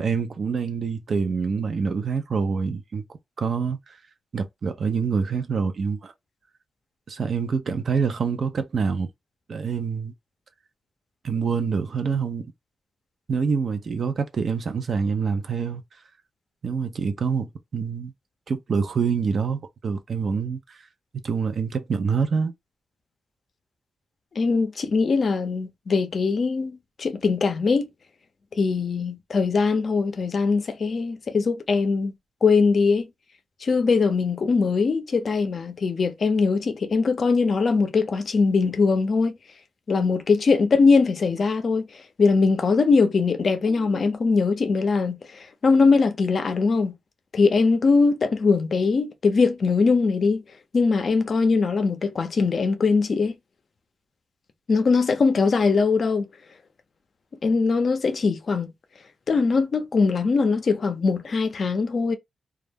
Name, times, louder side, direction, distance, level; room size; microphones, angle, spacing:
voice 1, 0.0-3.0 3.4-3.8 4.3-6.1 7.1-9.1 9.5-10.1 11.2-12.5 13.3-15.8 16.6-18.1 18.5-20.8 21.2-22.5, right 5 dB, 60° right, 0.5 m, -26 dB
voice 2, 24.3-27.9 28.5-32.1 32.4-33.1 33.6-39.3 39.9-46.9 47.3-50.4 50.7-53.3 54.7-56.3 57.4-58.7 59.3-62.2, left 4 dB, 55° left, 0.5 m, -21 dB
2.3 x 2.0 x 3.4 m
cardioid pair, 85°, 0 cm